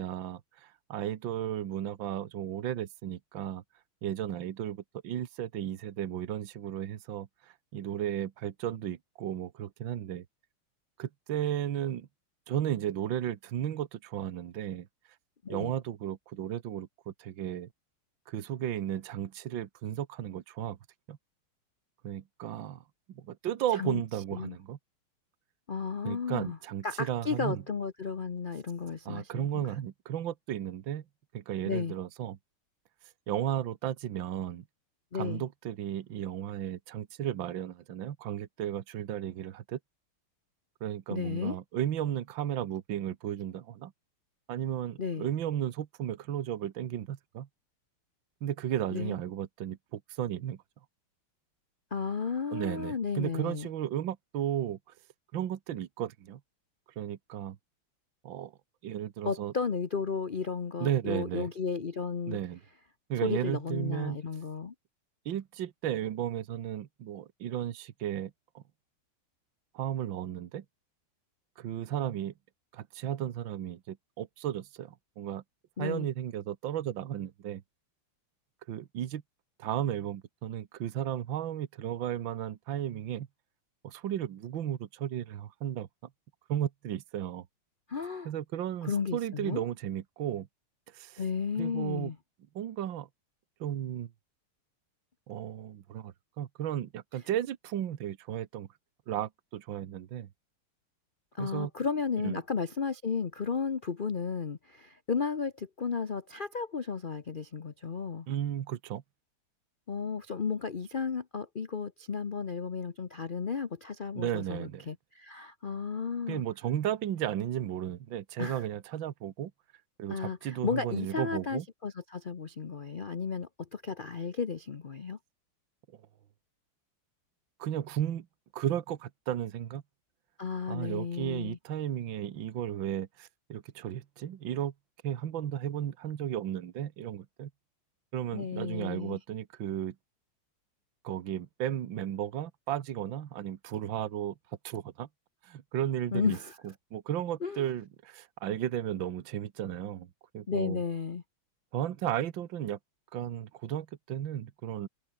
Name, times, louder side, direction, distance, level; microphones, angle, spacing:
voice 1, 0.0-3.6 4.0-10.3 11.0-12.1 12.5-14.9 15.5-17.7 18.3-20.8 21.1-21.2 22.0-22.8 23.1-24.8 26.0-27.6 29.1-31.0 31.3-32.4 33.3-34.6 35.1-39.8 40.8-43.9 44.5-47.5 48.4-50.6 52.5-54.8 55.3-56.4 57.0-57.6 58.2-58.5 58.8-59.5 60.8-61.5 62.3-62.6 63.1-64.2 65.3-68.6 69.7-70.7 71.6-72.3 72.7-75.4 75.8-77.6 78.7-79.2 79.6-83.3 83.8-85.9 86.5-87.5 88.3-90.5 90.9-91.2 91.6-92.1 92.6-93.1 93.6-94.1 95.3-98.7 99.1-100.3 101.4-101.7 102.2-102.4 108.3-109.0 114.2-114.9 116.3-119.5 120.0-121.7 127.6-128.3 128.5-129.8 130.7-134.7 135.0-137.5 138.1-140.0 141.0-144.4 144.6-145.1 145.4-146.4 146.9-150.1 150.3-150.8 151.7-152.8 153.1-154.9, right 11 dB, 65° right, 1.8 m, -34 dB
voice 2, 25.7-26.6 26.8-29.7 31.7-32.0 35.1-35.4 41.1-41.6 45.0-45.3 48.9-49.1 51.9-53.7 59.2-62.4 63.2-64.7 75.8-76.1 87.9-88.3 88.8-89.6 91.2-92.2 101.3-108.3 109.9-116.4 118.4-118.6 120.1-125.2 130.4-131.6 138.3-139.2 146.1-146.6 147.4-147.7 150.5-151.2, left 5 dB, 70° left, 0.4 m, -34 dB
omnidirectional pair, 2.4 m